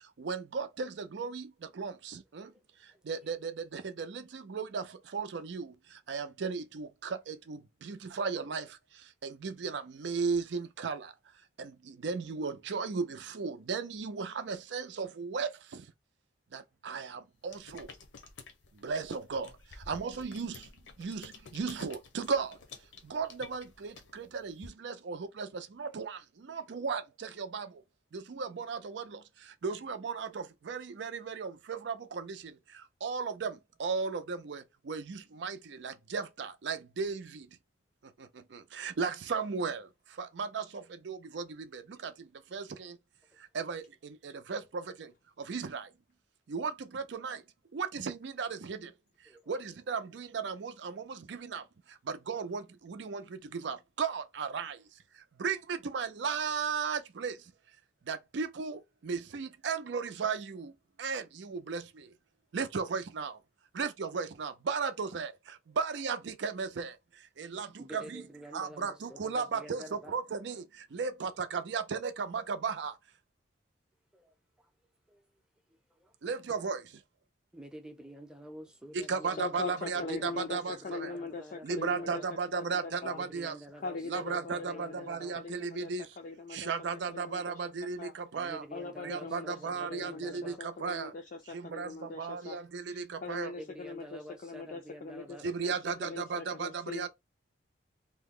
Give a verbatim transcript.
When God takes the glory, the clumps, hmm, the, the, the, the, the, the little glory that falls on you, I am telling you, it will, it will beautify your life and give you an amazing color. And then your joy will be full. Then you will have a sense of worth that I am also blessed of God. I'm also use, use, useful to God. God never create, created a useless or hopeless person. Not one. Not one. Check your Bible. Those who were born out of wedlocks, those who were born out of very, very, very unfavorable condition, all of them, all of them were, were used mightily, like Jephthah, like David, like Samuel, mother suffered a doe before giving birth. Look at him, the first king ever, in, in the first prophet of Israel. You want to pray tonight? What is it mean that is hidden? What is it that I'm doing that I'm almost, I'm almost giving up? But God want, wouldn't want me to give up. God, arise. Bring me to my large place that people may see it and glorify you, and you will bless me. Lift your voice now. Lift your voice now. Baratose, Bariatikemese, Eladukavi, Abratukula Bateso Proteni, Le Patakadia Teleka Magabaha. Lift your voice. Ikabada balabria tina badaba librata da badabrata da badia labrata da badabaria televidis shadada da barabadiri kapaya riabada baria deli kapaya shimbrasta baria deli kapaya zibriata da badabadabria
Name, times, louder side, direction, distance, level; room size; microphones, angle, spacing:
voice 1, 0.0-2.5 2.8-11.1 11.6-15.9 16.5-17.9 18.7-20.7 21.0-22.6 23.0-27.8 28.1-37.5 38.0-43.0 43.4-45.9 46.5-47.4 47.7-48.9 49.2-57.5 58.0-62.1 62.5-63.4 63.7-68.2 68.5-73.0 76.2-77.0 78.9-81.1 81.6-83.5 84.1-86.1 86.5-88.6 89.0-91.1 91.5-93.5 95.4-97.1, right 5 dB, 70° right, 0.5 m, -36 dB
voice 2, 2.4-3.0 43.3-43.4 49.3-49.4 67.5-70.2 74.1-74.7 75.1-75.3 75.7-76.1 77.5-82.3 83.0-85.4 88.3-90.6 93.6-95.5, equal, 5° right, 0.6 m, -49 dB
sound 1, 17.5-24.7, left 4 dB, 80° left, 0.7 m, -51 dB
voice 3, 79.3-83.2 83.8-85.1 85.4-86.7 87.1-87.6 88.0-88.1 88.4-97.1, left 3 dB, 45° left, 0.4 m, -42 dB
2.8 x 2.1 x 3.6 m
head